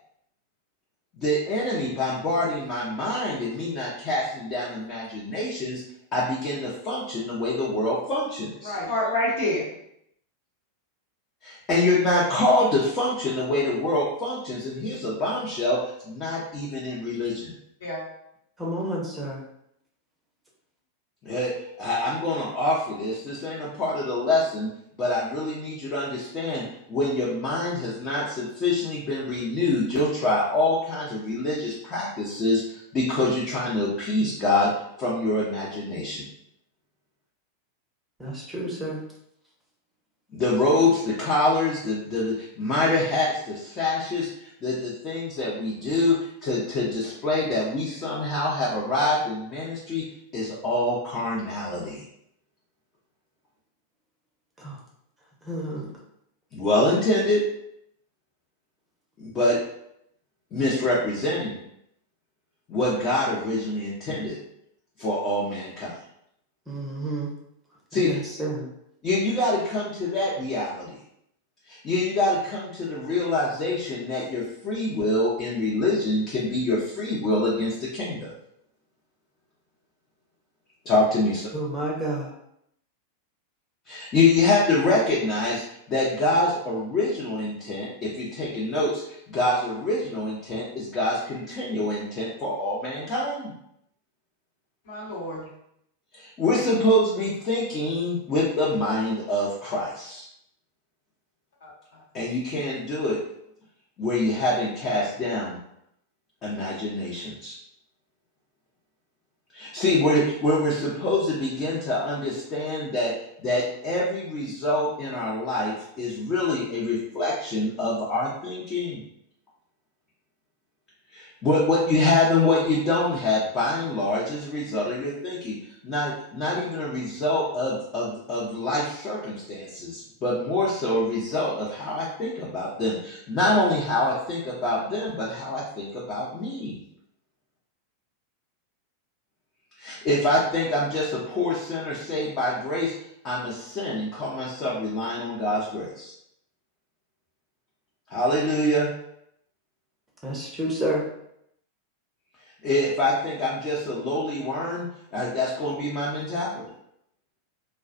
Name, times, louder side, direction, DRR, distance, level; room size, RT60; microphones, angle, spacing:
voice 1, 1.1-5.8 6.1-8.7 11.4-17.5 21.3-24.7 25.0-34.7 35.0-36.3 40.3-50.0 50.3-52.0 56.5-57.4 59.2-59.6 60.5-61.6 62.7-64.4 65.0-65.9 67.9-68.1 69.0-71.0 71.7-78.3 80.9-81.4 83.9-85.6 85.9-89.0 89.3-93.5 96.1-100.3 102.1-103.2 104.0-105.6 106.4-107.6 109.5-113.1 113.4-119.0 121.1-125.6 125.8-136.8 139.8-142.9 143.2-146.1 148.1-148.9 152.6-154.8 155.1-156.6, left 2 dB, 30° left, -6 dB, 0.6 m, -25 dB
voice 2, 8.6-9.7 17.8-18.0 94.8-95.4 101.6-102.0, left 1 dB, 55° left, -5 dB, 0.9 m, -28 dB
voice 3, 18.6-19.4 38.2-39.0 54.6-54.8 55.4-55.9 66.7-67.3 67.9-68.6 81.5-82.3 150.2-151.1, right 1 dB, 10° right, -4 dB, 0.7 m, -30 dB
2.3 x 2.1 x 2.5 m, 0.74 s
figure-of-eight pair, 90°, 0 cm